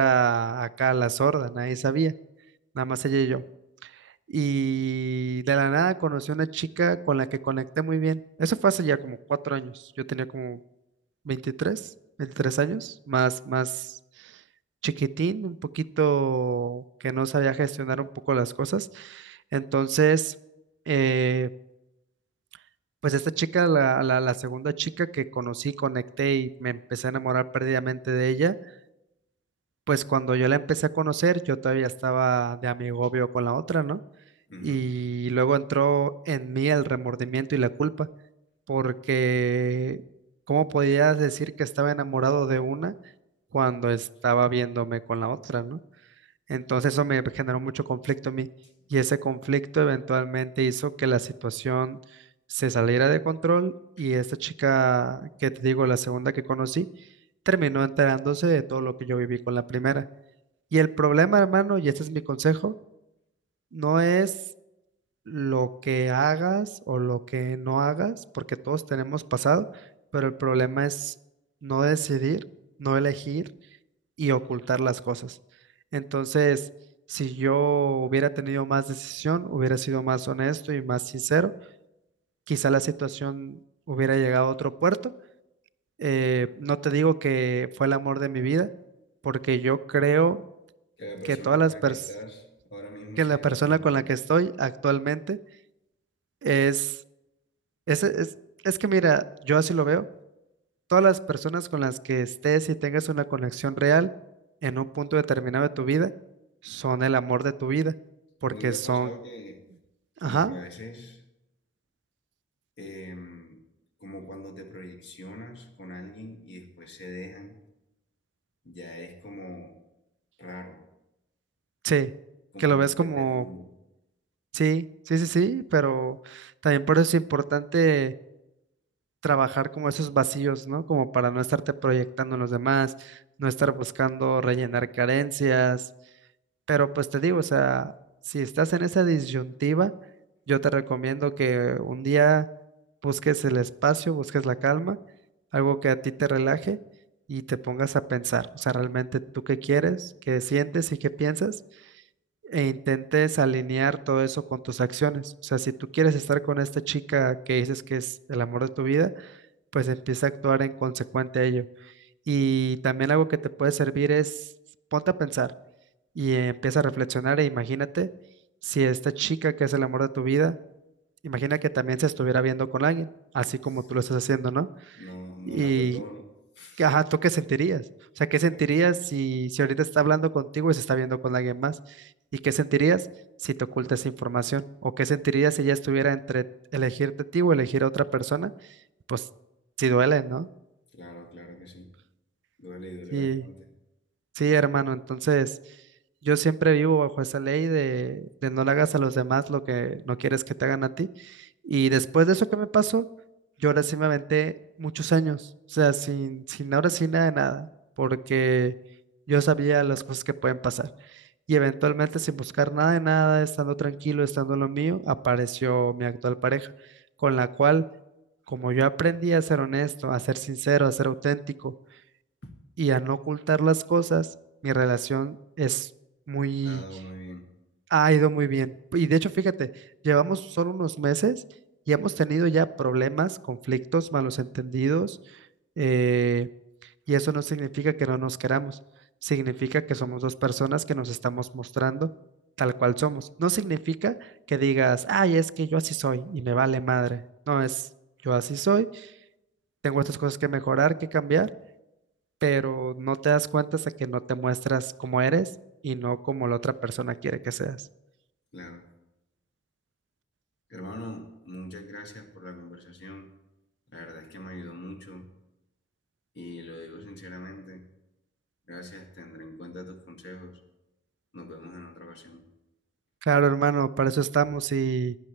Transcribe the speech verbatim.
a- acá la sorda, nadie sabía, nada más ella y yo. Y de la nada conocí a una chica con la que conecté muy bien. Eso fue hace ya como cuatro años. Yo tenía como veintitrés veintitrés años, más, más chiquitín, un poquito que no sabía gestionar un poco las cosas. Entonces, eh, pues esta chica, la, la, la segunda chica que conocí, conecté y me empecé a enamorar perdidamente de ella, pues cuando yo la empecé a conocer, yo todavía estaba de amigovio con la otra, ¿no? Ujú. Y luego entró en mí el remordimiento y la culpa, porque ¿cómo podías decir que estaba enamorado de una cuando estaba viéndome con la otra, ¿no? Entonces eso me generó mucho conflicto en mí y ese conflicto eventualmente hizo que la situación se saliera de control y esta chica que te digo, la segunda que conocí, terminó enterándose de todo lo que yo viví con la primera. Y el problema, hermano, y este es mi consejo, no es lo que hagas o lo que no hagas, porque todos tenemos pasado, pero el problema es no decidir, no elegir y ocultar las cosas. Entonces, si yo hubiera tenido más decisión, hubiera sido más honesto y más sincero, quizá la situación hubiera llegado a otro puerto. Eh, no te digo que fue el amor de mi vida, porque yo creo Que la que persona todas con las la que personas, estás ahora mismo que la sea tu persona con la amor. que estoy actualmente es, es, es, es que mira, yo así lo veo. Todas las personas con las que estés y tengas una conexión real en un punto determinado de tu vida son el amor de tu vida, A mí porque me ha son, pasado que, como que a ajá, veces, em, como cuando te proyeccionas con alguien y después se dejan, ya es como raro, sí, que como lo ves después de como, rumbo. sí, sí, sí, sí, pero también por eso es importante trabajar como esos vacíos, ¿no? Como para no estarte proyectando en los demás, no estar buscando rellenar carencias. Pero pues te digo, o sea, si estás en esa disyuntiva, yo te recomiendo que un día busques el espacio, busques la calma, algo que a ti te relaje y te pongas a pensar, o sea, realmente tú qué quieres, qué sientes y qué piensas e intentes alinear todo eso con tus acciones. O sea, si tú quieres estar con esta chica que dices que es el amor de tu vida, pues empieza a actuar en consecuente a ello. Y también algo que te puede servir es ponte a pensar y empieza a reflexionar e imagínate si esta chica que es el amor de tu vida, imagina que también se estuviera viendo con alguien, así como tú lo estás haciendo, ¿no? No, no la Y, perdono. ajá, ¿tú qué sentirías? O sea, ¿qué sentirías si, si ahorita está hablando contigo y se está viendo con alguien más? ¿Y qué sentirías si te oculta esa información? ¿O qué sentirías si ella estuviera entre elegirte a ti o elegir a otra persona? Pues sí duele, ¿no? Claro, claro que sí. Duele y duele Sí, bastante. sí, hermano. Entonces, yo siempre vivo bajo esa ley de, de no le hagas a los demás lo que no quieres que te hagan a ti. Y después de eso que me pasó, yo ahora sí me aventé muchos años, o sea, sin, sin ahora sí nada de nada, porque yo sabía las cosas que pueden pasar. Y eventualmente, sin buscar nada de nada, estando tranquilo, estando en lo mío, apareció mi actual pareja, con la cual, como yo aprendí a ser honesto, a ser sincero, a ser auténtico y a no ocultar las cosas, mi relación es Ha muy, dado muy bien. ha ido muy bien. Y de hecho, fíjate, llevamos solo unos meses y hemos tenido ya problemas, conflictos, malos entendidos, eh, y eso no significa que no nos queramos, significa que somos dos personas que nos estamos mostrando tal cual somos. No significa que digas, ay, es que yo así soy y me vale madre. No es, yo así soy, tengo estas cosas que mejorar, que cambiar, pero no te das cuenta hasta que no te muestras como eres y no como la otra persona quiere que seas. Claro. Hermano, muchas gracias por la conversación. La verdad es que me ayudó mucho y lo digo sinceramente. Gracias, tendré en cuenta tus consejos. Nos vemos en otra ocasión. Claro, hermano, para eso estamos y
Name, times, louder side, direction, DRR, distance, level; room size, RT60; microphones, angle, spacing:
voice 1, 0.0-2.1 2.8-3.4 4.3-9.7 10.1-10.6 11.3-11.8 12.2-13.9 14.8-20.3 20.9-21.5 23.0-28.5 29.9-34.0 34.6-38.1 38.7-40.0 40.5-42.9 43.5-45.8 46.5-48.5 48.9-52.0 52.5-53.7 54.0-56.9 57.5-60.0 60.7-62.7 63.7-64.3 65.3-69.7 70.1-71.1 71.6-72.4 72.8-73.4 74.2-75.3 75.9-76.6 77.1-81.5 82.5-83.6 83.9-85.1 86.0-88.7 89.2-90.4 91.3-91.9 93.2-95.4 96.4-96.9 97.9-98.3 98.6-100.1 100.9-104.1 104.6-106.1 106.6-107.9 108.4-109.1 110.2-110.5 121.8-122.1 122.6-123.4 124.5-128.1 129.2-135.8 136.7-137.9 138.3-139.9 140.5-142.5 143.0-145.0 145.5-146.8 147.3-149.2 149.5-151.5 152.4-159.1 159.7-161.6 162.3-164.3 164.9-165.5 166.2-168.1 168.6-170.6 171.2-173.1 173.3-174.7 175.5-176.0 176.8-177.8 178.2-181.7 182.3-183.0 183.4-186.4 186.7-188.5 189.1-189.2 189.8-190.5 193.1-193.5 194.4-195.5 196.2-201.3 201.6-203.1 203.6-204.5 204.8-205.4 205.7-207.7 208.0-208.7 209.3-210.9 211.5-216.7 217.2-217.8 218.5-221.7 222.8-224.3 224.6-225.9 226.3-226.8 227.9-229.7 230.0-231.4 231.9-235.2 235.8-236.5 237.1-238.8 239.2-242.1 242.6-244.1 244.5-247.2 247.5-247.8 248.2-249.1 249.8-251.5 252.4-255.5 255.8-257.8 273.3-275.1, right 6 dB, 70° right, 17 dB, 0.4 m, -24 dB
voice 2, 34.5-34.8 91.0-94.1 108.5-109.6 110.2-111.2 112.8-113.6 114.0-117.6 118.6-119.7 120.4-120.8 122.5-123.7 173.4-173.9 175.0-176.3 176.6-176.8 178.4-179.0 190.9-191.9 192.6-193.7 222.4-222.6 226.6-227.5 258.5-258.8 260.7-263.3 263.9-265.3 266.3-267.8 268.7-270.6 271.3-272.4, equal, 65° left, 4 dB, 1.7 m, -42 dB
16.0 x 11.0 x 3.2 m, 0.90 s
head